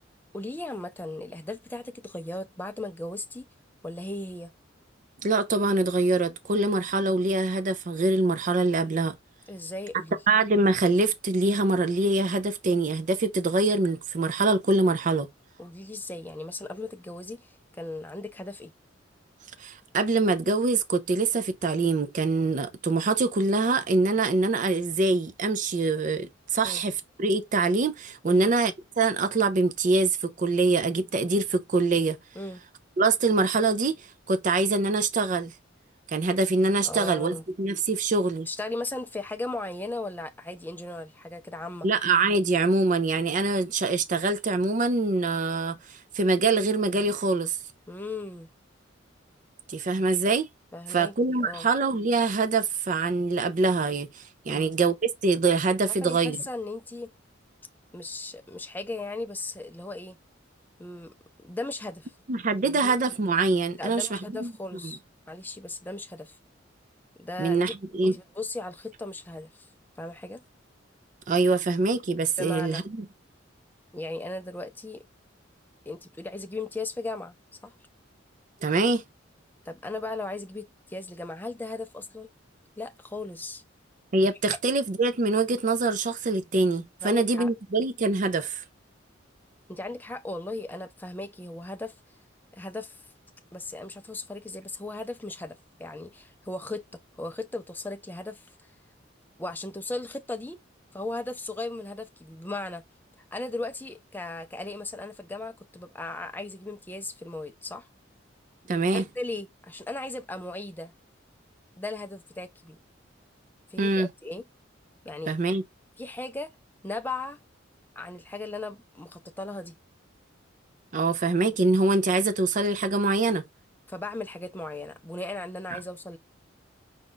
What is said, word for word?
قوليلي عامة الأهداف بتاعتك اتغيرت بعد ما اتجوزتي ولا هي هي؟ لا طبعا اتغيرت، كل مرحلة وليها هدف غير المرحلة اللي قبلها. ازاي حتى قوليلي؟ بعد ما خلفت ليها مر... ليها هدف تاني، أهدافي بتتغير من في مرحلة لكل مرحلة. قوليلي ازاي، يعني مثلا قبل ما تتجوزي كان عندك هدف ايه؟ قبل ما اتجوز كنت لسه في التعليم، كان طموحاتي كلها ان انا ان انا ازاي امشي مم. صح في طريق التعليم، وان انا مثلا اطلع بامتياز في الكلية، اجيب تقدير في الكلية. مم. خلصت المرحلة دي، كنت عايزة ان انا اشتغل. كان هدفي ان انا اشتغل اه، واثبت نفسي في شغلي. تشتغلي مثلا في حاجة معينة ولا عادي ان جنرال حاجة كده عامة؟ لا عادي عموما، يعني انا ش- اشتغلت عموما آه، في مجال غير مجالي خالص. امم. انت فاهمه ازاي؟ فكل فهماكي اه. مرحله وليها هدف عن اللي قبلها يعني. يعني مم. اتجوزت ض- مش هدفي عارفة ليه اتغير. حاسة ان انتي مش مش حاجة يعني، بس اللي هو ايه، مم، ده مش هدف. محدده فاهماني؟ هدف معين، لا انا ده مش مش محدده هدف هدف معين. خالص، معلش بس ده مش هدف. ده من كده ناحيه انت ايه؟ بتبصي على الخطة مش الهدف، فاهمة حاجة؟ ايوه فهماكي، بس بمعنى، الهدف. يعني انا دلوقتي، انت بتقولي عايزة اجيب امتياز في جامعة صح؟ تمام. طب انا بقى لو عايزة اجيب امتياز لجامعة هل ده هدف اصلا؟ لا خالص. هي بتختلف ديت من وجهة نظر شخص للتاني، فانا عندك دي حق. بالنسبه لي كان هدف. انت عندك حق والله، انا فاهماكي، هو هدف. هدف. بس انا مش عارفه اوصفها لك ازاي، بس هو هدف مش هدف يعني. هو خطه هو خطه بتوصلك لهدف. وعشان توصلي للخطه دي فهو هدف صغير من هدف كبير. بمعنى، انا دلوقتي ك... كآلاء مثلا، انا في الجامعه كنت ببقى ع- عايزه اجيب امتياز في المواد صح. انا تمام. ده ليه؟ عشان انا عايزه ابقى معيده. ده الهدف بتاعي الكبير. فهمتي امم. قصدي ايه؟ يعني فاهمين. في حاجه نابعه عن الحاجه اللي انا مخططه لها دي. اه فاهماكي، ان هو انت عايزه توصلي لحاجه معينه. فبعمل حاجات معينه بناء على ان انا عايزه اوصل.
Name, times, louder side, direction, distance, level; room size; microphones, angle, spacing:
voice 1, 0.3-3.4 3.8-4.5 9.5-10.2 15.6-18.7 26.6-26.8 28.3-28.5 32.4-32.6 36.8-37.4 38.5-41.9 47.9-48.5 50.7-51.7 54.5-54.8 56.0-57.1 57.9-60.2 60.8-61.1 61.4-62.1 62.6-63.0 63.7-65.0 65.3-66.4 67.2-67.7 68.0-69.7 70.0-70.4 72.4-72.9 73.9-75.0 75.9-77.3 77.6-77.7 79.6-82.3 82.8-83.6 87.0-87.5 89.7-91.9 92.5-93.0 93.5-96.8 97.2-98.5 99.4-100.6 100.9-102.8 103.3-107.9 108.9-110.9 111.8-112.8 113.7-114.4 115.0-115.4 116.0-116.5 116.8-117.4 118.0-119.7 123.9-126.2, left 2 dB, 10° left, 0.5 m, -37 dB
voice 2, 5.2-9.2 10.3-15.3 19.6-32.2 33.0-35.5 36.1-38.5 41.8-47.6 49.7-50.5 50.9-54.9 55.2-56.4 62.3-64.5 64.8-64.9 67.4-68.1 71.3-73.1 78.6-79.0 84.1-88.6 108.7-109.0 113.8-114.1 115.3-115.6 120.9-123.4, right 3 dB, 40° right, 0.5 m, -24 dB
5.1 x 2.3 x 3.8 m
head